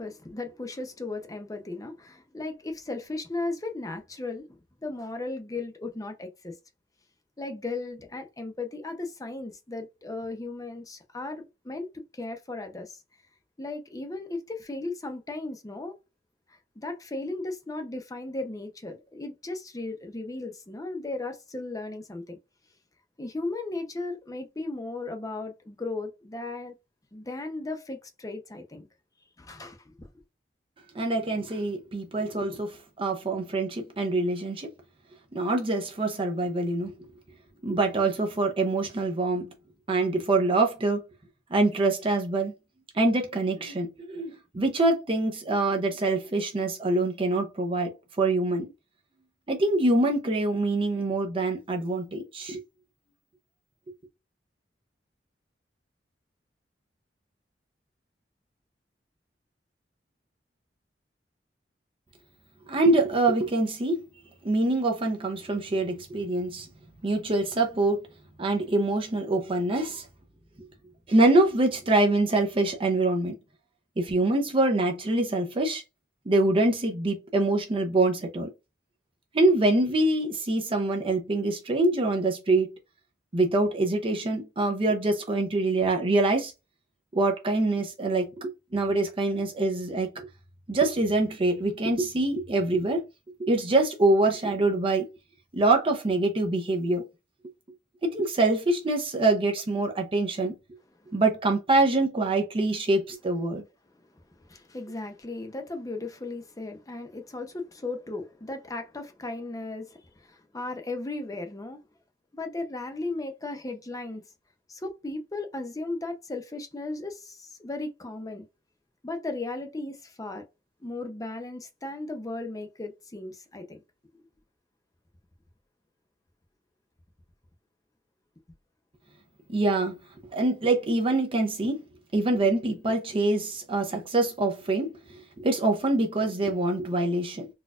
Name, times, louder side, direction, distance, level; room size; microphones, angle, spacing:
voice 1, 0.0-6.6 7.4-11.9 12.1-13.0 13.6-16.0 16.8-22.4 23.2-26.7 27.1-28.9 29.4-29.9 104.4-111.8 112.3-114.2 114.7-118.5 119.0-120.4 120.8-123.8 124.1-124.3, left 2 dB, 20° left, 0.6 m, -36 dB
voice 2, 30.9-34.7 35.3-36.9 37.6-39.5 39.9-41.0 41.5-42.5 42.9-48.7 49.5-52.6 62.7-64.0 64.4-66.7 67.0-68.0 68.4-70.1 71.1-73.3 74.0-75.8 76.3-78.5 79.3-82.7 83.3-86.5 87.1-90.3 90.7-93.0 93.4-95.1 95.5-97.0 98.0-100.5 101.1-103.6 129.5-130.0 130.3-131.8 132.1-134.9 135.4-137.5, right 2 dB, 30° right, 0.5 m, -25 dB
4.1 x 2.3 x 2.3 m
head